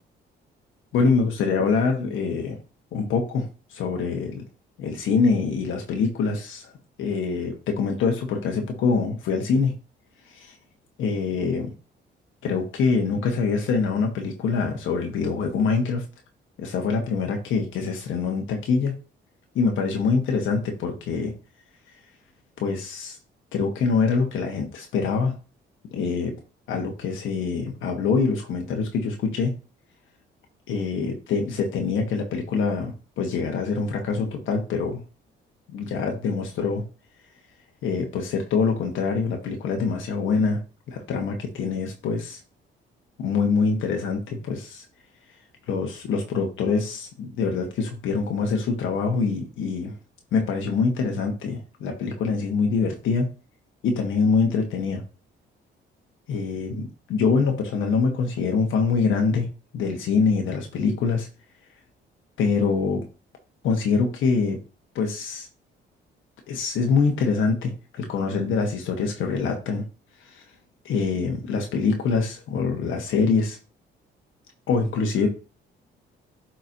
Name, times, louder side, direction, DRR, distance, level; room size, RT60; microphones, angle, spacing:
voice 1, 0.9-2.6 2.9-4.4 4.8-6.7 7.0-9.7 10.3-10.5 11.0-11.7 12.4-16.0 16.6-18.9 19.5-21.3 22.6-23.2 23.5-25.3 25.9-26.3 26.7-29.5 30.7-35.0 35.7-36.8 37.8-40.6 40.9-42.4 43.2-44.8 45.7-49.9 50.3-53.3 53.8-55.0 56.3-59.5 59.7-61.3 62.4-63.0 63.6-64.6 64.9-65.5 66.5-69.8 70.3-70.4 70.8-73.6 74.7-75.3, left 4 dB, 80° left, 3 dB, 1.3 m, -24 dB
8.9 x 4.5 x 2.7 m, 0.34 s
cardioid pair, 90°, 20 cm